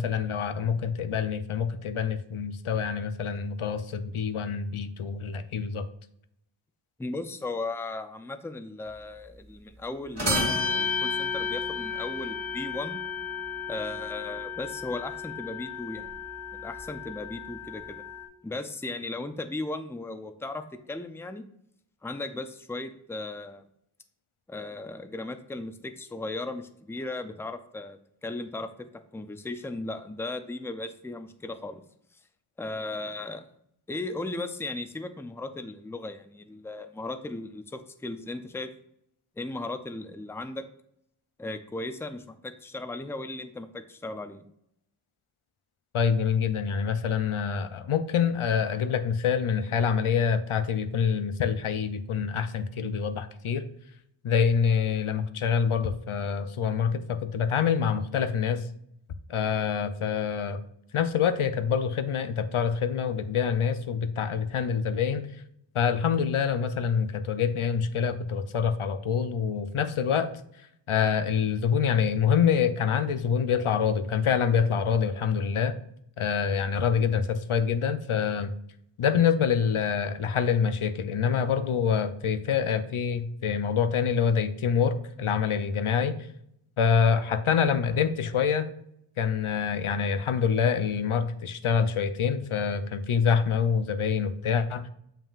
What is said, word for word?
مثلا لو ممكن تقبلني، فممكن تقبلني في مستوى يعني مثلا متوسط بي واحد بي اتنين ولا ايه بالظبط؟ بص هو عامة ال- ال- من أول الكول سنتر بياخد من أول بي واحد. آه بس هو الأحسن تبقى بي اتنين، يعني الأحسن تبقى بي اتنين كده كده. بس يعني لو أنت بي واحد و- وبتعرف تتكلم، يعني عندك بس شوية جراماتيكال ميستيكس صغيرة مش كبيرة، بتعرف ت- تتكلم، تعرف تفتح كونفرسيشن، لا ده دي ما بيبقاش فيها مشكلة خالص. آه ايه قول لي بس، يعني سيبك من مهارات اللغة، يعني المهارات السوفت سكيلز، انت شايف ايه المهارات ال- اللي عندك آه كويسة مش محتاج تشتغل عليها، وايه اللي انت محتاج تشتغل عليه؟ طيب جميل جدا. يعني مثلا آه، ممكن آه، اجيب لك مثال من الحياه العمليه بتاعتي، بيكون المثال الحقيقي بيكون احسن كتير وبيوضح كتير. زي ان لما كنت شغال برضه في آه، سوبر ماركت، فكنت بتعامل مع مختلف الناس. آه، ف في نفس الوقت هي كانت برضه خدمه، انت بتعرض خدمه وبتبيع الناس وبتهندل زباين. فالحمد لله لو مثلا كانت واجهتني اي مشكله كنت بتصرف على طول. وفي نفس الوقت آه الزبون، يعني مهم كان عندي الزبون بيطلع راضي، وكان فعلا بيطلع راضي والحمد لله. آه يعني راضي جدا، ساتسفايد جدا. فده بالنسبة لل- لحل المشاكل. إنما برضو آه، في في آه، في في موضوع تاني اللي هو زي التيم وورك، العمل الجماعي. فحتى أنا لما قدمت شوية كان آه، يعني الحمد لله الماركت اشتغل شويتين، فكان في زحمة وزباين وبتاع.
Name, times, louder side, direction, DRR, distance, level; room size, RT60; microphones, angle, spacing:
voice 1, 0.0-5.8 45.9-53.7 54.2-58.7 59.3-60.6 60.9-65.3 65.7-70.4 70.9-75.8 76.2-78.5 79.0-86.2 86.8-88.7 89.2-94.9, left 7 dB, 85° left, 10 dB, 0.6 m, -26 dB
voice 2, 7.0-13.0 13.7-16.1 16.5-18.0 18.4-21.4 22.0-23.6 24.5-28.9 29.1-31.8 32.6-33.5 33.9-38.7 39.4-40.6 41.4-44.5, left 2 dB, 5° left, 9 dB, 0.4 m, -36 dB
sound 1, 10.2-18.3, left 4 dB, 55° right, 2.4 m, -32 dB
7.2 x 5.6 x 2.4 m, 0.72 s
wide cardioid pair, 55°, 48 cm